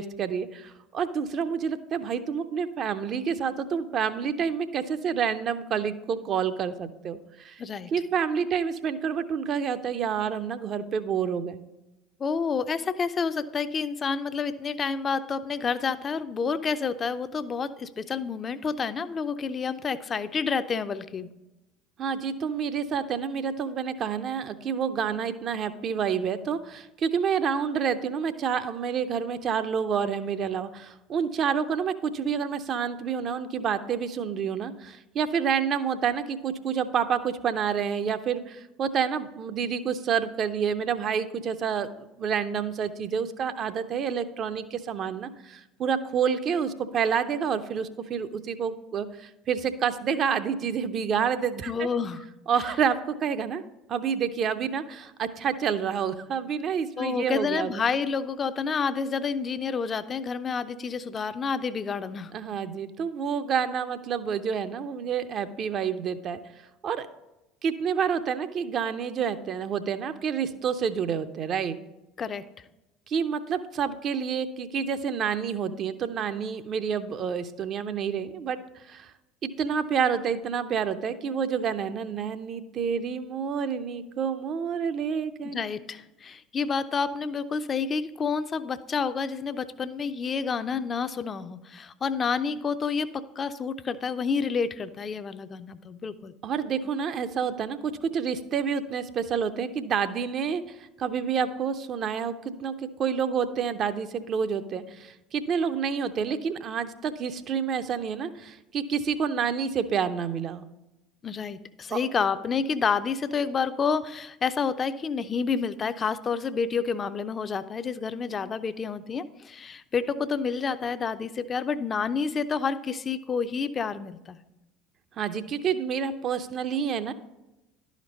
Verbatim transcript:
करिए। और दूसरा मुझे लगता है भाई तुम अपने फैमिली के साथ हो, तुम फैमिली टाइम में कैसे से रैंडम कलीग को कॉल कर सकते हो कि राइट। फैमिली टाइम स्पेंड करो। बट उनका क्या होता है, यार हम ना घर पे बोर हो गए। ओह! ऐसा कैसे हो सकता है कि इंसान मतलब इतने टाइम बाद तो अपने घर जाता है और बोर कैसे होता है? वो तो बहुत स्पेशल मोमेंट होता है ना हम लोगों के लिए, हम तो एक्साइटेड रहते हैं बल्कि। हाँ जी, तो मेरे साथ है ना, मेरा तो मैंने कहा ना कि वो गाना इतना हैप्पी वाइब है, तो क्योंकि मैं अराउंड रहती हूँ ना, मैं चा मेरे घर में चार लोग और हैं मेरे अलावा। उन चारों को ना मैं कुछ भी, अगर मैं शांत भी हूँ ना, उनकी बातें भी सुन रही हूँ ना, या फिर रैंडम होता है ना कि कुछ-कुछ अब पापा कुछ बना रहे हैं, या फिर होता है ना दीदी कुछ सर्व कर रही है, मेरा भाई कुछ ऐसा रैंडम सा चीज़ है, उसका आदत है इलेक्ट्रॉनिक के सामान ना पूरा खोल के उसको फैला देगा और फिर उसको फिर उसी को अ, फिर से कस देगा, आधी चीज़ें बिगाड़ देता है। ओह! और आपको कहेगा ना, अभी देखिए अभी ना अच्छा चल रहा होगा, अभी ना इसमें ओह! ये हो कहते हैं ना गया होगा। भाई लोगों का होता है ना आधे से ज़्यादा इंजीनियर हो जाते हैं घर में, आधी चीज़ें सुधारना, आधी बिगाड़ना। हाँ जी, तो वो गाना मतलब जो है ना वो मुझे हैप्पी वाइब देता है। और कितने बार होता है ना कि गाने जो रहते हैं होते हैं ना आपके रिश्तों से जुड़े होते हैं, राइट? करेक्ट। कि मतलब सबके लिए, क्योंकि जैसे नानी होती है, तो नानी मेरी अब अ, इस दुनिया में नहीं रही, बट इतना प्यार होता है, इतना प्यार होता है कि वो जो गाना है ना, नानी तेरी मोरनी को मोर ले गए। राइट। ये बात तो आपने बिल्कुल सही कही कि कौन-सा बच्चा होगा जिसने बचपन में ये गाना ना सुना हो और नानी को तो ये पक्का सूट करता है, वहीं रिलेट करता है ये वाला गाना तो बिल्कुल। और देखो ना ऐसा होता है ना, कुछ कुछ रिश्ते भी उतने स्पेशल होते हैं कि दादी ने कभी भी आपको सुनाया हो, कितनों के कोई लोग होते हैं दादी से क्लोज होते हैं, कितने लोग नहीं होते, लेकिन आज तक हिस्ट्री में ऐसा नहीं है ना कि किसी को नानी से प्यार ना मिला हो। राइट, सही कहा आपने कि दादी से तो एक बार को ऐसा होता है कि नहीं भी मिलता है, ख़ास तौर से बेटियों के मामले में हो जाता है, जिस घर में ज़्यादा बेटियाँ होती हैं, बेटों को तो मिल जाता है दादी से प्यार, बट नानी से तो हर किसी को ही प्यार मिलता है। हाँ जी, क्योंकि मेरा पर्सनली है ना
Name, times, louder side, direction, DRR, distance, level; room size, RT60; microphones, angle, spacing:
voice 1, 0.0-7.6 7.9-11.6 22.0-51.9 52.5-53.6 53.9-57.7 62.3-66.4 66.8-67.1 67.6-71.8 73.1-79.1 79.4-85.6 96.4-102.7 103.0-110.6 111.9-112.0 125.2-127.1, right 7 dB, 40° right, 11 dB, 0.5 m, -28 dB
voice 2, 7.6-7.9 12.2-21.3 51.7-52.2 57.0-62.3 72.2-72.4 85.4-96.3 111.2-124.4, left 5 dB, 30° left, 13 dB, 0.4 m, -29 dB
11.5 x 5.2 x 4.0 m, 0.97 s
figure-of-eight pair, 65°, 0 cm